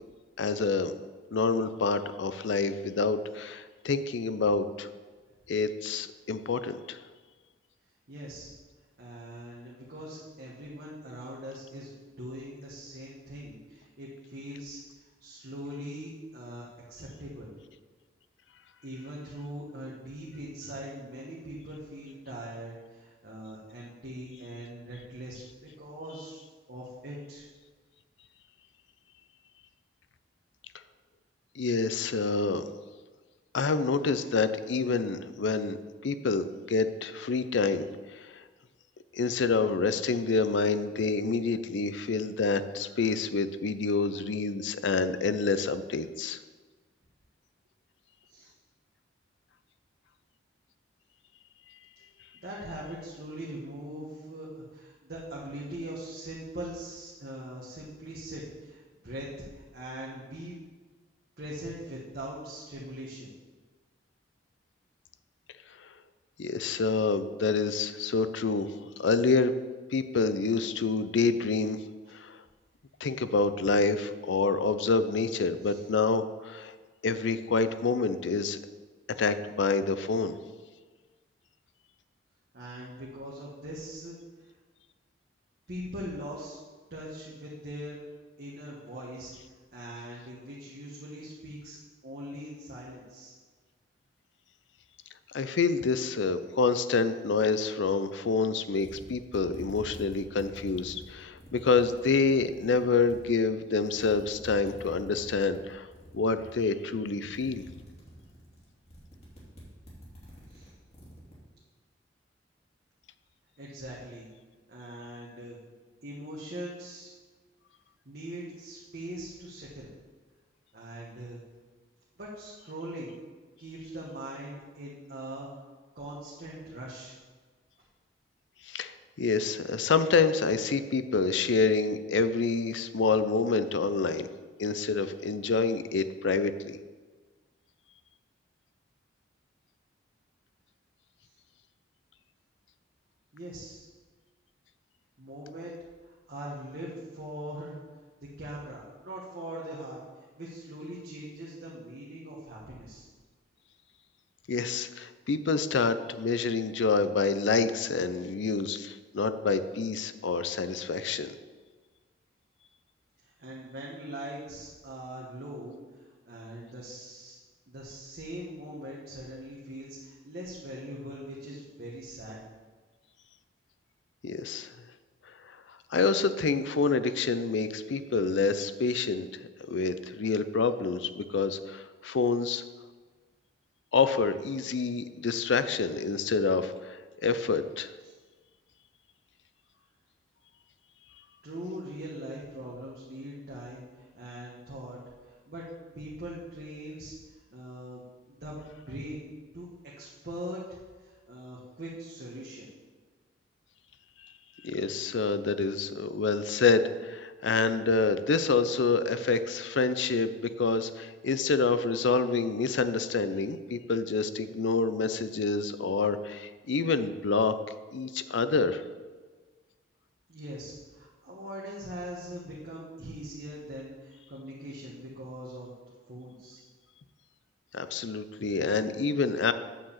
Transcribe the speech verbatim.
as a normal part of life without thinking about its important. Yes, and because everyone around us is doing the same thing, it feels slowly uh, acceptable. Even through uh, deep inside, many people feel tired, uh, empty, and restless because of it. Yes, uh, I have noticed that even when people get free time, instead of resting their mind, they immediately fill that space with videos, reels, and endless updates. That habit slowly remove uh, the ability of simple, s- uh, simply sit, breath, and be present without stimulation. Yes, uh, that is so true. Earlier, people used to daydream, think about life, or observe nature, but now every quiet moment is attacked by the phone. And because of this, people lost touch with their inner voice, and which usually speaks only in silence. I feel this uh, constant noise from phones makes people emotionally confused because they never give themselves time to understand what they truly feel. Exactly. And uh, emotions need space to settle. And uh, but scrolling keeps the mind in a constant rush. Yes, uh, sometimes I see people sharing every small moment online instead of enjoying it privately. Yes, moment are lived for the camera, not for the heart, which slowly changes the meaning of happiness. Yes, people start measuring joy by likes and views, not by peace or satisfaction. And when likes are low, and the s- the same moment suddenly feels less valuable, which is very sad. Yes. I also think phone addiction makes people less patient with real problems because phones offer easy distraction instead of effort. True real life problems need time and thought, but people trains uh, the brain to expert uh, quick solution. Yes, uh, that is uh, well said. And uh, this also affects friendship because instead of resolving misunderstanding, people just ignore messages or even block each other. Yes, avoidance has uh, become easier than communication because of the phones. Absolutely. And even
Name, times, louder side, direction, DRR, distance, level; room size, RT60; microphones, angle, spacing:
voice 1, 0.4-0.9 1.3-4.9 5.5-7.0 31.6-32.6 33.5-35.8 36.0-37.9 38.3-38.4 39.1-46.4 66.4-69.5 69.9-71.8 72.1-72.4 73.0-76.7 77.0-78.6 79.2-80.4 95.3-105.9 106.1-107.6 128.6-128.9 129.2-134.3 134.6-136.8 154.5-161.3 174.2-174.7 175.5-175.6 175.9-179.3 179.7-182.6 183.9-187.9 204.2-204.3 204.6-217.5 217.9-218.8 227.7-229.5, left 4 dB, 90° left, 13 dB, 0.5 m, -27 dB
voice 2, 8.1-8.5 9.0-11.9 12.2-14.8 15.2-17.5 18.8-26.4 26.7-27.5 48.3-48.5 52.3-60.6 61.4-63.3 75.6-75.8 82.5-84.2 85.7-86.6 86.9-88.0 88.4-89.3 89.7-91.8 92.0-93.3 110.5-110.7 113.6-114.3 114.7-115.6 116.0-117.1 118.0-119.9 120.7-121.4 122.2-123.2 123.6-125.5 125.9-127.2 141.2-141.3 143.3-143.9 145.2-145.8 146.1-147.8 148.2-153.1 163.2-167.4 167.7-172.4 188.0-188.2 191.4-195.0 195.2-195.7 195.9-197.1 197.5-199.7 200.0-200.6 201.0-202.7 220.3-225.7 226.1-226.6, right 1 dB, 60° right, -5 dB, 1.4 m, -41 dB
sound 1, 98.5-98.6 98.7-103.4 103.8-111.3, equal, 40° left, 2.8 m, -49 dB
8.9 x 4.7 x 7.3 m, 1.4 s
head